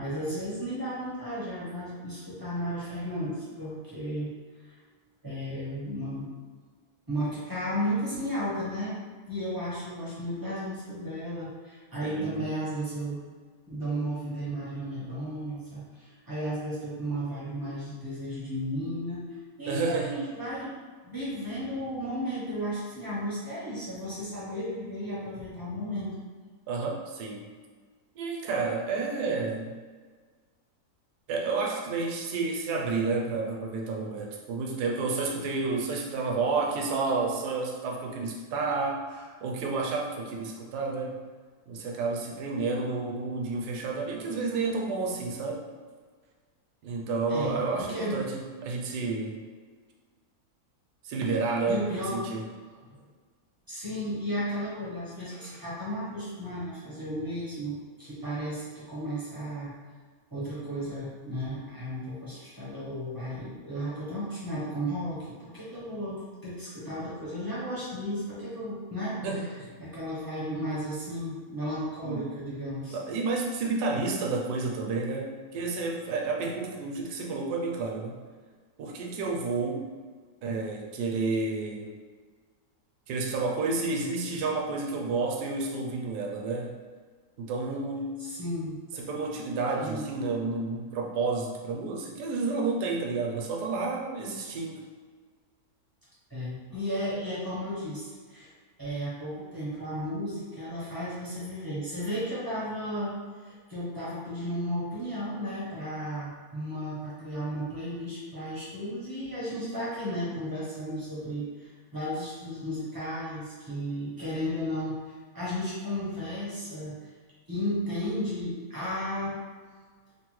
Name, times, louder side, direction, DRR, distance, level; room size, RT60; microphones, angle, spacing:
voice 1, 0.0-4.3 4.6-4.8 5.2-6.3 7.1-9.0 9.3-13.2 13.7-19.2 19.6-20.8 21.0-26.1 39.1-39.2 47.3-48.2 51.7-52.2 52.8-52.9 53.7-59.7 60.3-69.2 69.8-73.0 88.2-88.7 89.3-89.4 89.8-90.0 96.3-98.5 98.8-103.2 103.4-116.9 117.5-119.4, equal, 30° right, -9 dB, 0.4 m, -34 dB
voice 2, 12.0-12.4 19.7-20.2 26.7-27.4 28.1-29.7 31.3-39.0 39.4-41.2 41.7-45.6 46.8-49.4 51.0-51.8 52.1-52.5 69.2-69.7 72.0-72.3 72.9-78.2 78.8-79.9 80.4-81.9 83.1-86.7 87.4-88.1 88.9-94.8, right 3 dB, 80° right, 0 dB, 1.1 m, -30 dB
3.3 x 2.0 x 3.0 m, 1.5 s
omnidirectional pair, 1.7 m